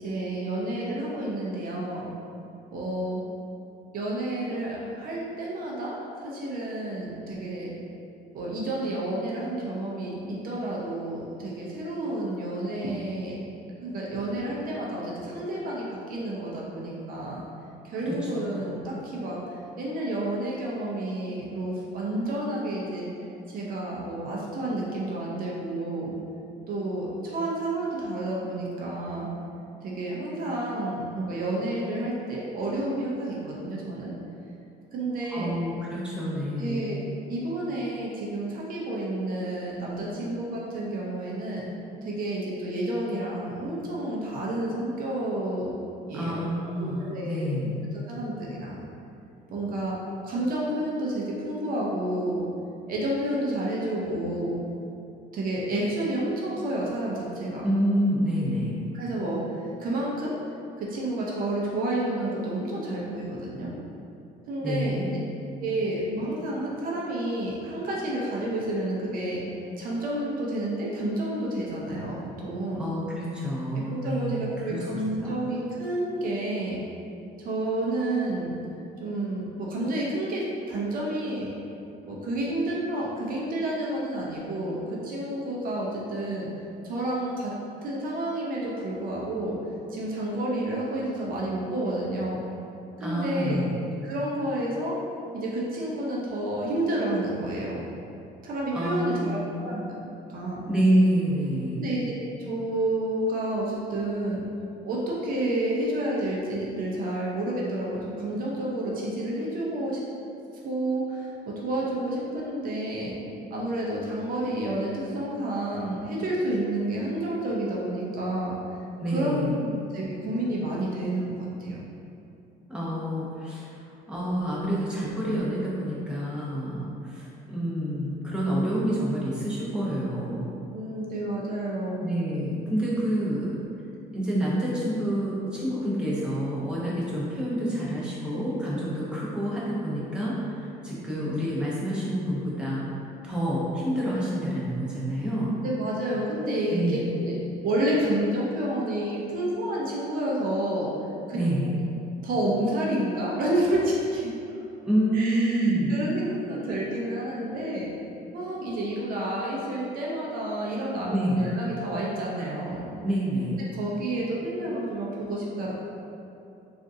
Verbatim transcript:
이제 연애를 하고 있는데요. 어 연애를 할 때마다 사실은 되게 뭐 이전에 연애를 한 경험이 있더라도 되게 새로운 연애 그러니까 연애를 할 때마다 어쨌든 상대방이 바뀌는 거다 보니까 그쵸. 결국은 딱히 막 옛날 연애 경험이로 완전하게 이제 제가 뭐 마스터한 느낌도 안 들고 또 처한 상황도 다르다 보니까 되게 항상 뭔가 연애를 할 때 어려움이 항상 있거든요 저는. 근데 어 그렇죠. 네. 예 이번에 지금 사귀고 있는 남자친구 같은 경우에는 되게 이제 또 예전이랑 엄청 다른 성격이에요 아 예전에 네. 사귀었던 사람들이랑. 뭔가 감정 표현도 되게 풍부하고 애정 표현도 잘해 주고 되게 액션이 엄청 커요 사람 자체가. 음 네네. 그래서 뭐 그만큼 그 친구가 저를 좋아해 주는 것도 엄청 잘 보이거든요. 근데 네. 이제 이게 뭐 항상 사람이 한 가지를 가지고 있으면은 그게 장점도 되는데 단점도 되잖아요 보통. 어 예 그렇죠. 그렇다고 네. 제가 그렇게 그럴 수 없죠. 감정이 큰 게 저는 좀 뭐 감정이 큰 게 단점이 뭐 그게 힘들어 그게 힘들다는 거는 아니고 그 친구가 어쨌든 저랑 같은 상황임에도 불구하고 지금 장거리를 하고 있어서 많이 못 보거든요. 아 근데 네. 그런 거에서 이제 그 친구는 더 힘들어하는 거예요. 사람이 표현을 잘하고 아 말하다 보니까. 네네. 근데 이제 제가 어쨌든 어떻게 해 줘야 될지를 잘 모르겠더라고요. 좀 감정적으로 지지를 해 주고 싶고 뭐 도와주고 싶은데 아무래도 장거리 연애 특성상 해줄 수 있는 게 한정적이다 보니까 그런 네. 부분도 되게 고민이 많이 되는 것 같아요. 어 어 아무래도 장거리 연애다 보니까 음 그런 어려움이 정말 있으실 거예요. 음 네 맞아요. 네. 근데 그 인제 남자친구 친구분께서 워낙에 좀 표현도 잘하시고 감정도 크고 하다 보니까 지금 우리 말씀하시는 분보다 더 힘들어하신다라는 거잖아요. 네 맞아요. 근데 이게 네. 원래 감정 표현이 풍부한 친구여서 네. '그쪽이 더 엄살인가?'라는 솔직히 그런 음. 생각도 들기는 하는데 막 이제 일어나 있을 때마다 일어나면 네. 연락이 다 와 있잖아요. 근데 네네. 거기에도 맨날 막 좀 막 보고 싶다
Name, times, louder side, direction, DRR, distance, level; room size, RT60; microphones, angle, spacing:
voice 1, 0.0-2.1 2.7-3.2 3.9-7.7 8.3-13.4 13.8-17.4 17.8-23.1 23.5-26.1 26.7-29.3 29.8-34.1 34.9-35.5 36.6-37.0 37.3-41.7 42.0-45.7 46.1-46.4 46.8-47.5 48.1-48.8 49.5-50.0 50.2-52.4 52.9-54.6 55.3-57.7 58.9-59.4 59.8-60.3 60.8-63.7 64.5-65.0 65.6-69.4 69.8-72.9 73.7-76.8 77.4-78.6 79.0-81.5 82.1-86.5 86.8-87.5 87.8-89.6 89.9-92.4 93.0-93.6 94.0-95.0 95.3-97.8 98.4-100.6 101.8-102.1 102.5-104.4 104.8-110.0 110.6-113.1 113.5-118.6 119.1-121.8 130.7-132.0 145.6-150.9 151.3-151.4 152.2-154.3 155.1-157.9 158.3-162.9 163.7-165.7, right 1 dB, 55° right, -4 dB, 0.6 m, -30 dB
voice 2, 35.3-36.9 46.1-47.8 57.6-58.7 64.6-65.1 72.8-74.4 74.7-74.8 75.2-75.3 93.0-93.7 98.7-99.7 100.7-101.9 119.0-119.6 122.7-123.7 124.1-126.8 127.1-130.5 132.0-133.6 134.1-142.8 143.2-145.6 146.7-147.0 151.3-151.7 154.8-156.0 161.1-161.5 163.0-163.6, equal, 5° right, -8 dB, 0.8 m, -27 dB
3.7 x 2.4 x 2.6 m, 2.7 s
cardioid pair, 110°, 17 cm